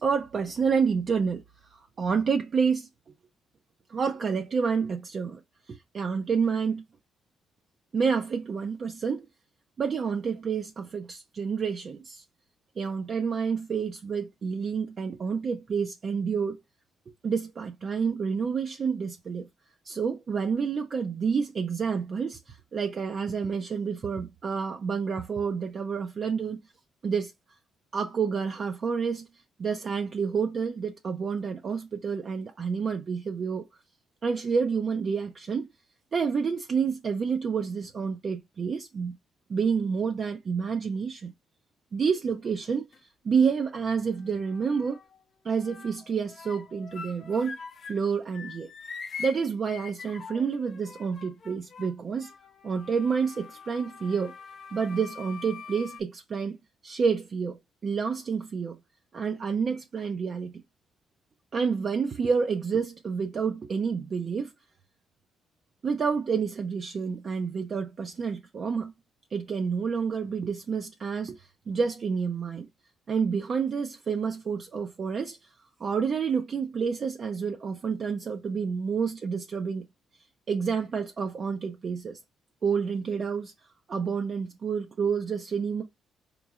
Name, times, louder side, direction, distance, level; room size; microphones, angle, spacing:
voice 1, 0.0-1.4 1.7-2.9 3.9-5.4 5.7-6.8 7.9-9.3 9.8-12.2 12.8-16.5 17.2-19.5 19.9-26.6 27.0-27.3 27.9-29.3 29.6-33.7 34.2-35.7 36.1-39.2 39.5-41.3 41.9-42.9 43.2-45.0 45.4-47.6 47.9-48.7 49.2-52.3 52.6-54.3 54.7-56.6 56.8-58.8 59.1-60.5 61.5-64.5 65.8-68.9 69.3-72.7 73.1-75.4 75.8-79.8 80.5-82.2 82.6-83.5 83.9-85.8, right 6 dB, 45° right, 0.4 m, -29 dB
sound 1, 42.4-43.0 43.4-45.2 45.5-48.1 48.3-56.0, left 6 dB, 50° left, 0.4 m, -44 dB
3.8 x 3.0 x 2.3 m
cardioid pair, 90°, 0 cm